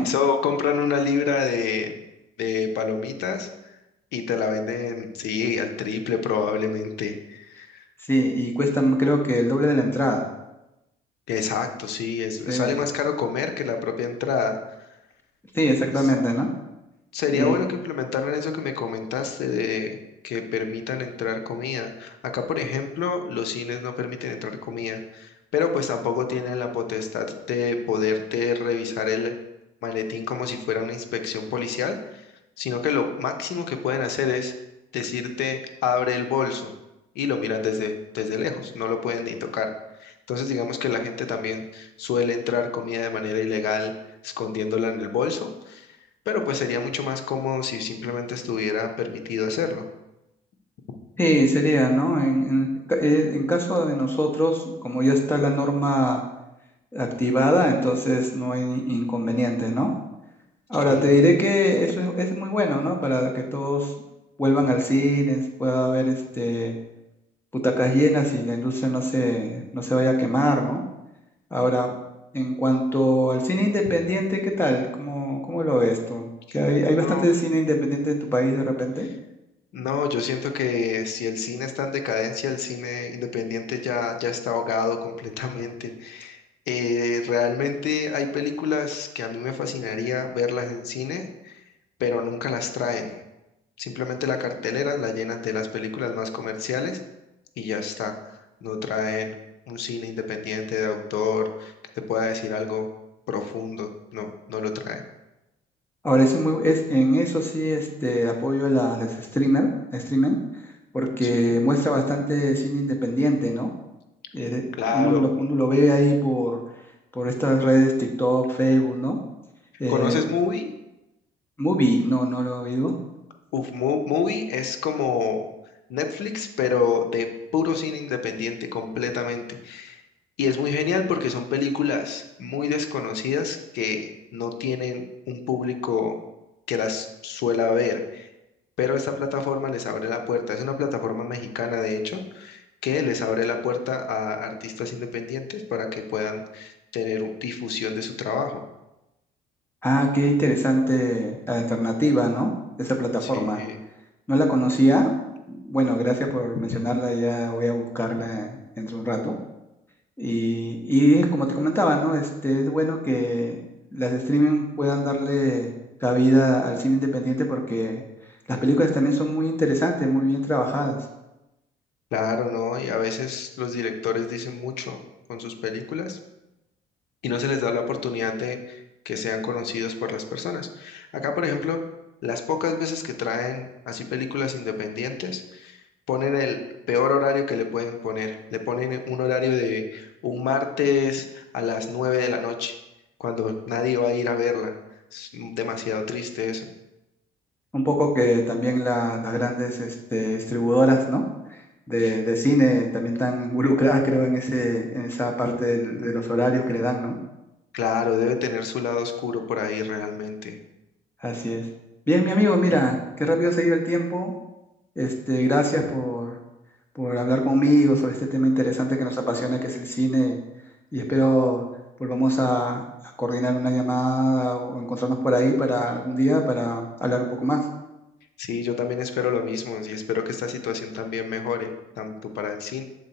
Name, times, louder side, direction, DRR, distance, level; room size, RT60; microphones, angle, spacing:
voice 1, 0.0-2.0 2.4-3.8 4.1-7.8 11.3-14.6 16.0-16.1 17.1-20.0 20.2-29.3 29.8-32.3 32.6-34.5 34.9-36.7 37.1-39.7 40.0-43.9 44.2-45.9 46.3-49.8 60.9-61.2 76.5-76.6 77.0-77.3 79.7-86.4 86.7-91.5 92.0-93.2 93.8-97.0 97.6-98.3 98.6-99.4 99.7-101.7 102.1-102.9 103.3-105.0 111.2-111.6 114.8-115.3 119.9-120.7 123.5-125.4 125.9-127.3 127.5-130.0 130.4-136.1 136.7-138.3 138.8-148.6 153.2-153.8 156.7-156.8 172.1-175.0 175.3-176.2 177.2-178.8 179.1-181.8 182.2-185.8 186.1-186.6 186.9-192.8 193.2-194.7 195.1-196.7 202.0-202.2 207.7-210.6 228.4-231.7 232.0-232.8, left 6 dB, 80° left, 6 dB, 0.7 m, -27 dB
voice 2, 8.1-10.3 12.5-12.8 15.5-16.5 17.3-17.6 51.2-56.2 56.9-59.9 60.7-63.9 64.4-66.8 67.5-70.8 71.5-71.9 72.3-79.1 106.0-110.4 110.9-113.7 114.3-114.6 114.9-116.6 117.1-119.2 119.8-120.3 121.6-122.9 149.8-152.5 152.8-153.6 154.3-155.1 155.5-159.3 160.2-163.6 163.9-165.7 166.0-168.0 168.5-171.0 197.7-201.2 201.9-207.2 211.2-211.7 212.1-214.3 215.0-216.4 216.9-220.4 220.9-221.6 222.0-222.8 223.2-227.7, equal, 15° left, 2 dB, 1.0 m, -22 dB
6.6 x 3.8 x 4.3 m, 0.94 s
cardioid pair, 110°, 17 cm